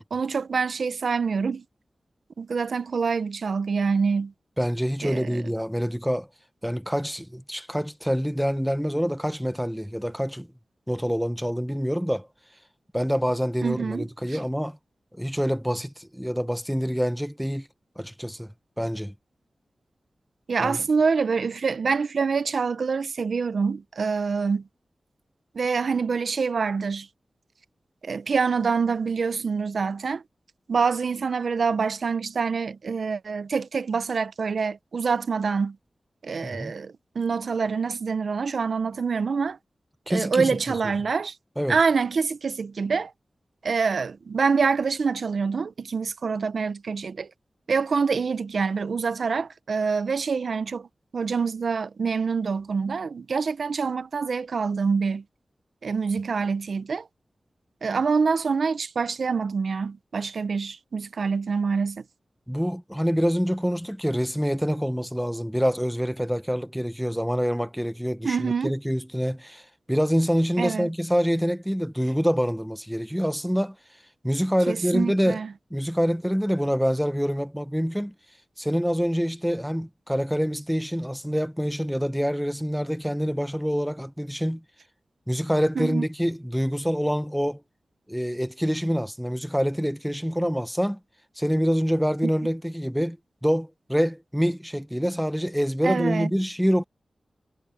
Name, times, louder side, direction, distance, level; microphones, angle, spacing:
voice 1, 0.1-1.6 2.4-4.3 5.0-5.4 13.6-14.4 20.5-24.7 25.5-27.1 28.0-30.2 30.7-35.8 36.2-39.6 40.1-41.4 41.7-43.1 43.6-47.3 47.7-50.9 51.1-55.2 55.8-57.1 57.8-62.0 68.2-68.7 70.6-70.9 74.7-75.5 85.8-86.0 95.8-96.3, right 5 dB, 75° right, 0.8 m, -26 dB
voice 2, 4.6-6.3 6.6-10.5 10.9-12.3 12.9-14.8 15.1-17.7 18.0-18.5 18.8-19.1 20.6-20.8 36.4-36.7 40.1-40.5 41.6-41.8 62.5-73.7 74.2-75.4 75.7-78.1 78.6-84.6 85.3-87.6 88.1-91.0 91.4-93.2 93.4-96.8, equal, ahead, 1.1 m, -26 dB
wide cardioid pair, 85°, 0 cm